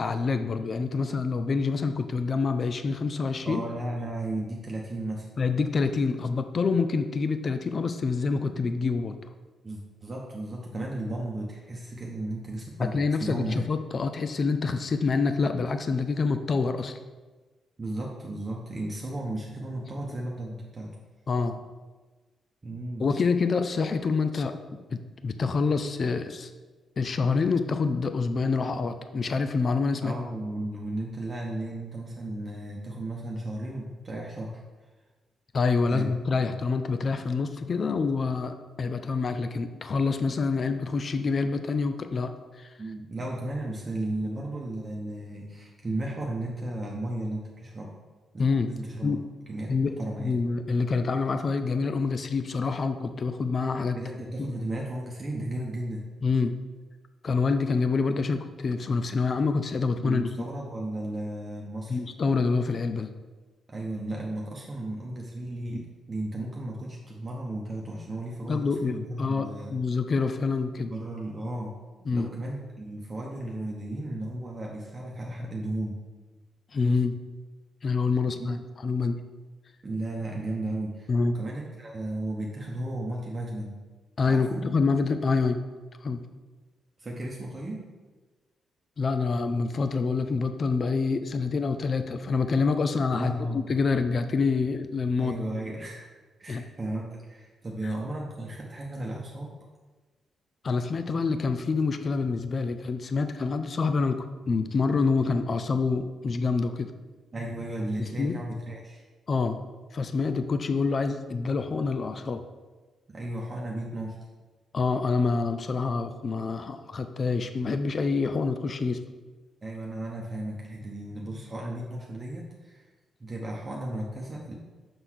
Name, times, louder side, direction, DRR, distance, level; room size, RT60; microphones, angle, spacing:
voice 1, 0.0-3.6 5.4-9.2 12.8-17.0 21.3-21.6 23.0-26.5 27.0-30.2 35.5-42.7 48.4-48.7 49.0-49.2 49.7-54.0 54.4-54.5 56.2-56.6 57.2-60.3 61.9-63.1 68.5-70.9 72.1-72.3 76.7-77.2 77.8-79.2 81.1-81.4 84.2-85.6 86.0-86.2 89.0-95.4 96.5-96.6 97.8-97.9 100.6-106.9 108.2-108.3 109.3-109.6 109.9-112.4 114.7-119.0, left 4 dB, 40° left, 9 dB, 0.5 m, -27 dB
voice 2, 3.4-5.4 9.6-13.6 17.8-21.0 22.6-23.0 30.0-34.6 35.9-36.1 36.4-36.5 42.8-48.0 48.7-49.2 49.5-50.4 53.9-56.1 60.0-62.0 63.7-69.8 70.9-71.8 72.1-76.0 78.3-78.6 79.8-83.8 84.3-84.6 87.0-87.8 93.2-93.7 95.2-96.1 96.4-99.5 107.3-109.0 113.1-114.2 119.6-122.8 123.2-124.5, right 1 dB, 25° right, -2 dB, 0.9 m, -34 dB
6.8 x 3.9 x 6.3 m, 1.3 s
cardioid pair, 135°, 0 cm